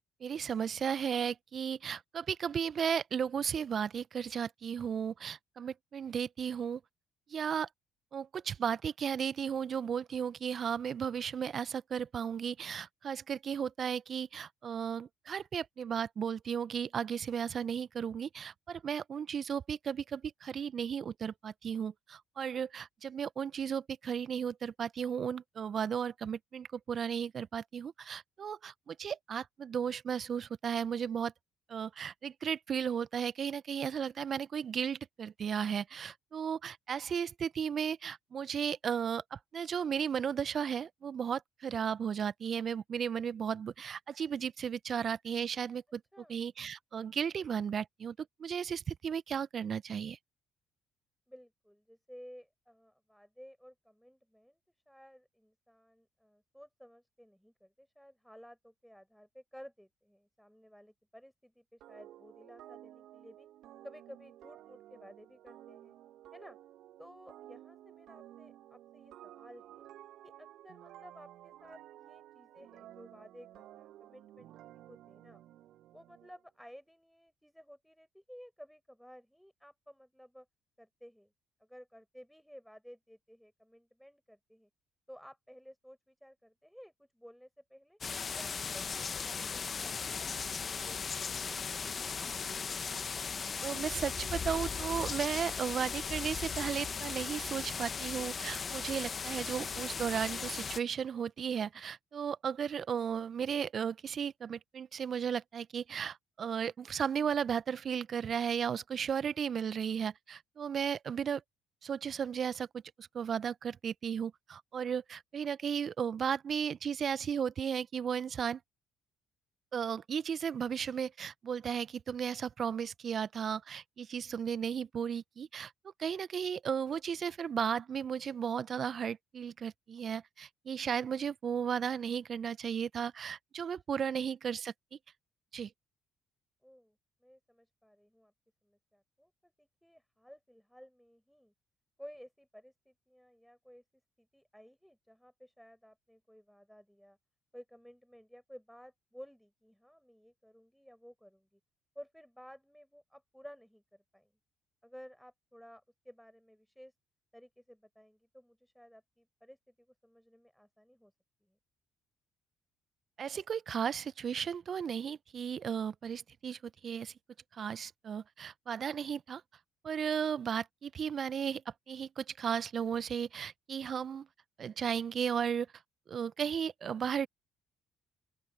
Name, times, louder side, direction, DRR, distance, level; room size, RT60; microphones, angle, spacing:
voice 1, 0.2-6.8 7.3-7.7 8.1-31.3 31.7-46.0 46.3-48.1 48.4-50.2 93.6-111.4 111.8-112.7 113.0-118.6 119.7-125.7 126.0-134.7 135.5-135.7 163.2-167.1 167.5-169.4 169.8-171.6 171.9-174.3 174.6-175.7 176.1-177.3, right 7 dB, 50° right, 1.1 m, -35 dB
voice 2, 46.1-46.5 51.3-54.6 54.9-63.5 63.8-66.0 66.3-66.6 67.0-69.8 70.2-74.5 74.9-75.4 75.9-80.5 80.8-81.3 81.6-84.7 85.1-88.0 88.3-91.5 134.0-134.2 136.6-138.3 138.6-141.5 142.0-143.8 144.2-147.2 147.5-151.6 151.9-154.3 154.8-156.9 157.3-161.1 161.4-161.6, equal, ahead, 6.7 m, -55 dB
sound 1, 61.8-76.4, right 13 dB, 65° right, 1.6 m, -54 dB
sound 2, 88.0-100.8, left 5 dB, 40° left, 1.7 m, -37 dB
open air
hypercardioid pair, 50°, 0 cm